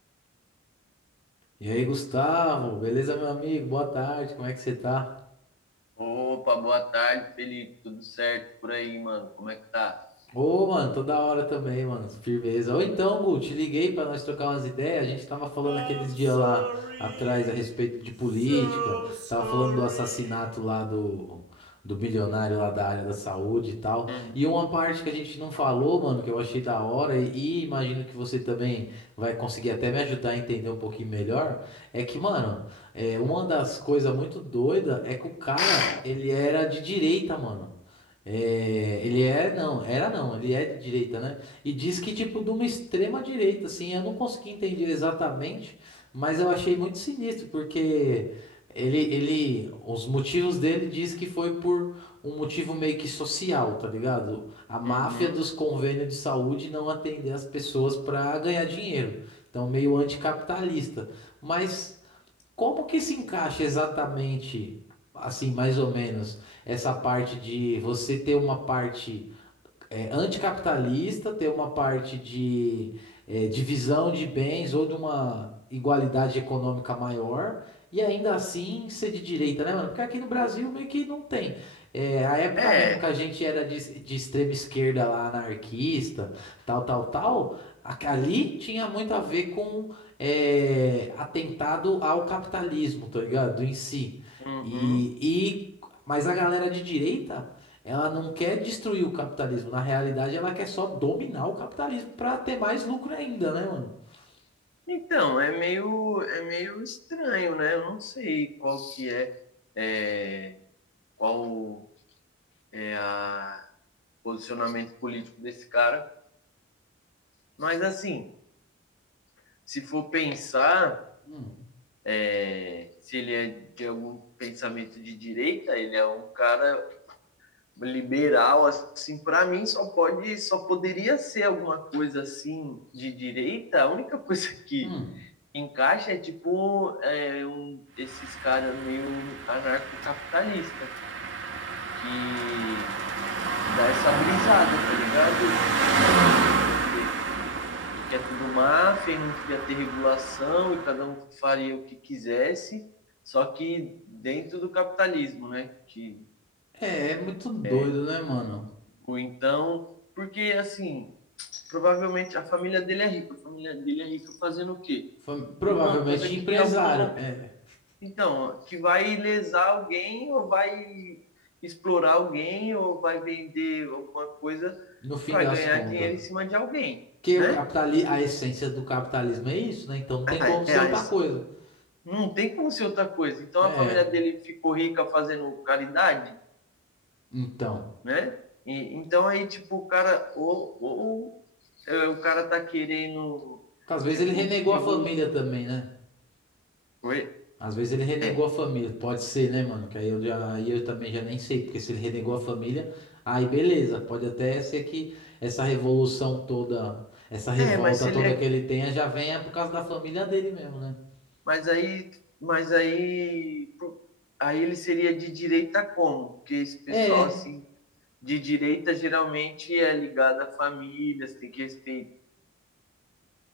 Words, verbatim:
E aí, Gustavo, beleza, meu amigo? Boa tarde, como é que você tá? Opa, boa tarde, Felipe. Tudo certo por aí, mano? Como é que tá? Ô, mano, toda hora também, mano, firmeza. Ou então, Gu, te liguei pra nós trocar umas ideias. A gente tava falando I'm aqueles dias lá atrás a sorry, respeito de política, so tava falando do sorry. assassinato lá do, do bilionário lá da área da saúde e tal. E uma parte que a gente não falou, mano, que eu achei da hora e, e imagino que você também vai conseguir até me ajudar a entender um pouquinho melhor, é que, mano, é, uma das coisas muito doidas é que o cara, ele era de direita, mano. É, ele é, não, era não, ele é de direita, né? E diz que, tipo, de uma extrema direita, assim, eu não consegui entender exatamente, mas eu achei muito sinistro, porque ele, ele, os motivos dele diz que foi por um motivo meio que social, tá ligado? A máfia Uhum. dos convênios de saúde não atender as pessoas para ganhar dinheiro, então meio anticapitalista. Mas como que se encaixa exatamente, assim, mais ou menos, essa parte de você ter uma parte é, anticapitalista, ter uma parte de é, divisão de bens ou de uma igualdade econômica maior e ainda assim ser de direita, né, mano? Porque aqui no Brasil meio que não tem. É, a época mesmo que a É, gente era de, de extrema esquerda lá, anarquista, tal, tal, tal, a- ali tinha muito a ver com é, atentado ao capitalismo, tá ligado? Em si. uhum. E, e, mas a galera de direita, ela não quer destruir o capitalismo. Na realidade, ela quer só dominar o capitalismo para ter mais lucro ainda, né, mano? Então, é meio, é meio estranho, né? Eu não sei qual que é, é, qual é a posicionamento político desse cara. Mas assim, se for pensar, Hum. é, se ele é de algum pensamento de direita, ele é um cara liberal, assim, para mim só pode, só poderia ser alguma coisa assim de direita. A única coisa que Hum. encaixa é tipo é, um, esses caras meio anarcocapitalista que dá essa brisada, tá ligado? Que é tudo máfia, não devia ter regulação e cada um faria o que quisesse, só que dentro do capitalismo, né? Que É, é muito doido, né, mano? ou então, porque assim, provavelmente a família dele é rica. A família dele é rica fazendo o quê? Foi Alguma coisa provavelmente que de empresário. alguma. É. Então, que vai lesar alguém, ou vai explorar alguém, ou vai vender alguma coisa No que fim vai das ganhar dinheiro contas. em cima de alguém, Porque o né? capitali a essência do capitalismo é isso, né? Então não tem como É, ser outra é, coisa. não tem como ser outra coisa. Então a família É, dele ficou rica fazendo caridade, então. né? E, então aí, tipo, o cara, ou, ou é, o cara tá querendo, Porque às vezes ele tipo, renegou a revolu- família também, né? Oi? Às vezes ele renegou a É, família, pode ser, né, mano? Que aí eu já, aí eu também já nem sei, porque se ele renegou a família, aí beleza, pode até ser que essa revolução toda, essa é, mas se revolta ele toda que é, ele tenha já venha por causa da família dele mesmo, né? mas aí, mas aí, pro- aí ele seria de direita como? Porque esse pessoal, É, assim, de direita geralmente é ligado à família, você tem que respeitar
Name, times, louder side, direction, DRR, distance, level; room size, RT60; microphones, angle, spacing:
voice 1, 1.6-5.1 10.3-37.7 38.3-61.9 62.6-64.8 65.1-69.3 69.9-77.6 77.9-95.6 96.1-97.4 97.8-103.9 121.3-121.5 134.8-135.1 156.8-158.7 165.3-167.4 175.0-176.1 177.2-181.4 183.6-184.0 187.3-187.9 193.9-195.9 197.6-211.0 216.9-217.4, left 1 dB, 30° left, 1 dB, 3.3 m, -28 dB
voice 2, 6.0-10.0 24.1-24.3 35.6-36.0 54.8-55.4 82.6-83.0 94.4-95.0 104.9-109.3 109.8-110.6 111.2-111.8 112.7-113.6 114.2-116.0 117.6-118.3 119.7-121.0 122.1-126.8 127.8-134.9 135.5-140.9 142.0-143.0 143.7-147.1 147.9-151.8 152.1-152.8 153.3-155.7 156.0-156.2 157.6-157.9 159.1-159.8 160.2-161.1 161.4-165.0 165.7-167.1 168.0-171.2 171.6-174.7 175.3-177.0 177.4-177.6 180.3-181.0 182.1-186.3 188.0-188.3 188.7-191.3 191.9-193.6 194.3-194.5 194.7-195.1 197.0-197.3 198.2-198.4 207.6-208.3 211.5-212.0 212.4-213.9 214.4-217.6 218.2-222.1, left 3 dB, 80° left, 6 dB, 1.9 m, -27 dB
Male singing, 15.6-18.1 18.4-20.5, right 3 dB, 60° right, 2.4 m, -33 dB
sound 1, 138.1-151.1, right 4 dB, 80° right, 2.2 m, -28 dB
23.0 x 11.0 x 5.3 m, 0.72 s
head